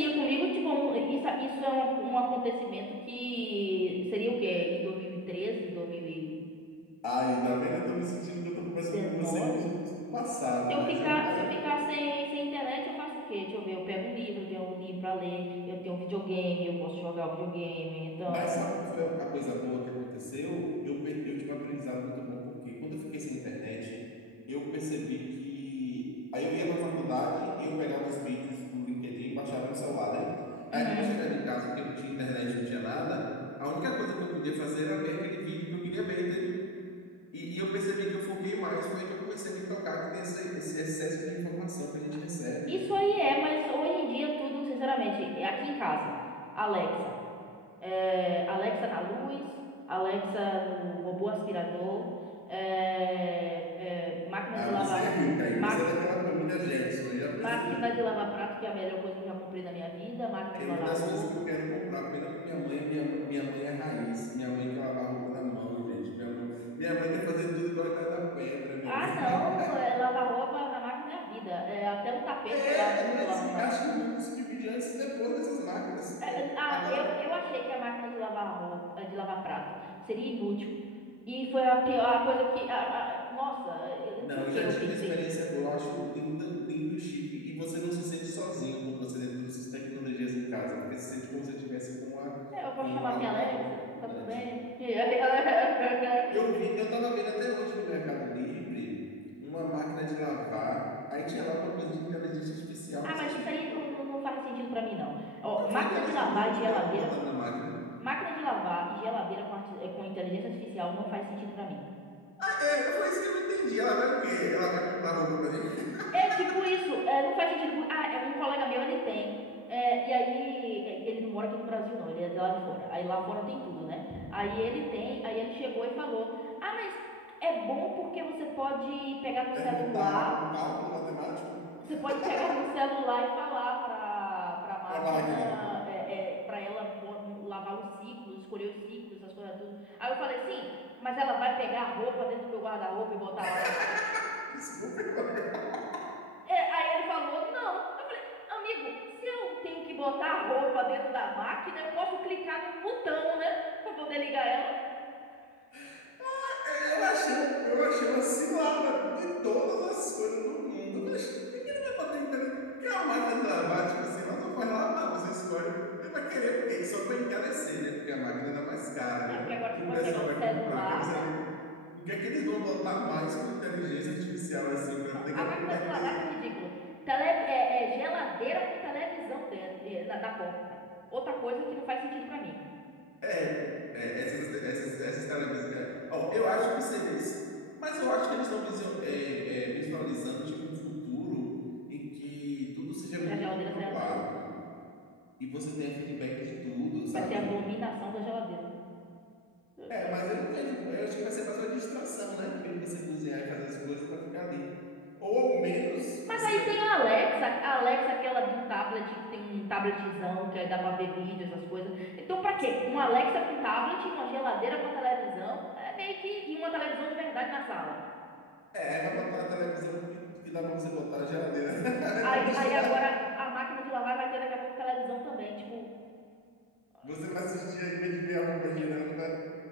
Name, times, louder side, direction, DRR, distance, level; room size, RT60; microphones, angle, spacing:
voice 1, 0.0-6.4 8.9-9.7 10.7-18.7 30.7-31.1 42.7-46.1 46.6-47.1 47.8-49.5 49.9-52.1 52.5-55.0 55.5-55.8 57.3-61.4 68.9-73.6 76.2-79.8 80.1-80.7 81.3-85.3 92.5-96.3 103.0-107.1 108.0-111.8 116.1-119.3 119.7-126.9 127.4-130.3 131.9-140.6 141.0-143.8 146.5-148.9 149.2-154.8 156.4-156.5 169.3-171.3 175.1-176.7 177.1-180.5 181.1-182.6 193.3-194.2 197.1-198.7 199.8-200.1 206.3-218.0 222.2-223.1 223.4-225.9, equal, 5° right, -5 dB, 2.4 m, -32 dB
voice 2, 7.0-9.7 10.0-11.6 18.2-24.0 24.5-30.3 30.7-33.3 33.6-36.5 37.3-42.7 54.5-57.8 60.5-69.8 72.5-76.4 76.7-77.0 84.2-92.4 92.8-94.3 96.3-99.0 99.4-103.8 105.5-107.8 112.4-116.4 129.5-132.6 134.9-135.5 143.4-144.2 144.5-146.1 155.7-171.3 171.9-176.3 183.2-187.4 187.8-191.5 191.9-194.5 195.4-197.5 199.9-204.7 205.2-206.2 206.5-206.7 212.7-212.8 218.7-223.0 227.0-229.3, left 1 dB, 75° left, -3 dB, 2.0 m, -33 dB
17.5 x 7.9 x 3.3 m, 2.3 s
wide cardioid pair, 50°, 44 cm